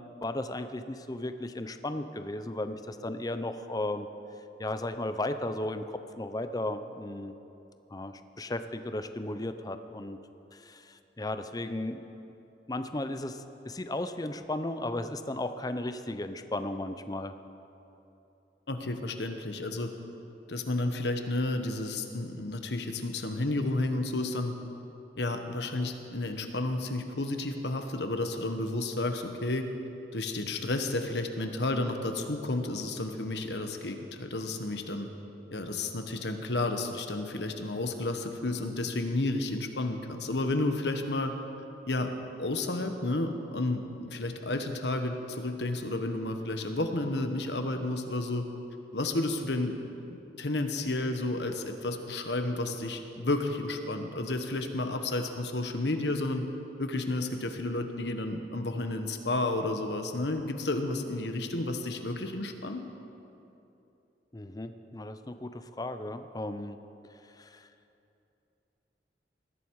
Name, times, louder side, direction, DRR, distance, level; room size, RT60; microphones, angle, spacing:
voice 1, 0.2-4.1 4.6-7.3 7.9-10.2 10.5-12.0 12.7-17.3 64.3-66.8 67.1-67.7, left 1 dB, 20° left, 9 dB, 0.6 m, -35 dB
voice 2, 18.7-19.9 20.5-24.5 25.2-29.7 30.1-35.1 35.5-41.4 41.9-48.5 48.9-49.8 50.1-56.5 56.8-62.8, left 2 dB, 75° left, 6 dB, 1.3 m, -31 dB
20.5 x 14.5 x 4.8 m, 2.8 s
head